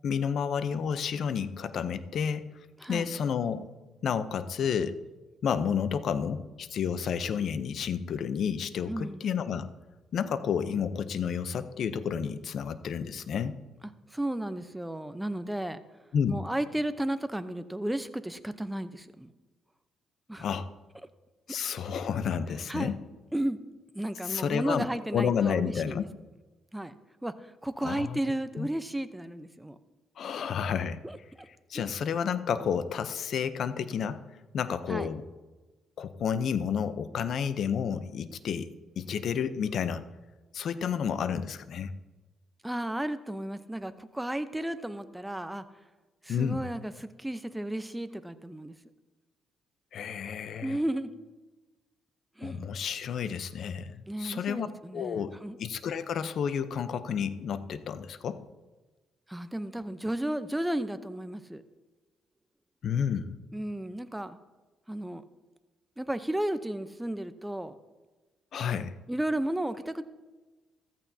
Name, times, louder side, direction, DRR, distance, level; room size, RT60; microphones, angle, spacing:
voice 1, 0.0-2.5 2.9-3.7 4.0-5.0 5.4-9.7 10.1-13.6 16.1-16.4 20.4-20.7 21.5-23.0 24.2-24.9 25.1-26.0 27.8-28.2 28.6-28.7 30.2-31.0 31.7-34.2 34.5-35.2 36.0-40.1 40.5-41.9 46.3-46.6 49.9-50.8 52.4-54.7 54.9-58.4 62.8-63.4 68.5-69.0, left 7 dB, 65° left, 12 dB, 0.7 m, -31 dB
voice 2, 8.9-9.2 14.1-15.8 16.3-19.3 20.3-20.5 22.7-23.0 23.3-23.6 23.9-26.1 26.7-26.9 27.2-29.8 31.0-31.5 31.7-31.9 34.9-35.1 42.6-45.6 46.2-48.7 50.6-51.1 52.4-52.6 54.1-55.6 59.3-61.6 63.5-64.4 64.9-65.2 66.0-67.8 69.1-70.0, right 1 dB, 5° right, 10 dB, 0.7 m, -33 dB
14.5 x 14.0 x 2.8 m, 1.2 s
cardioid pair, 90°, 0 cm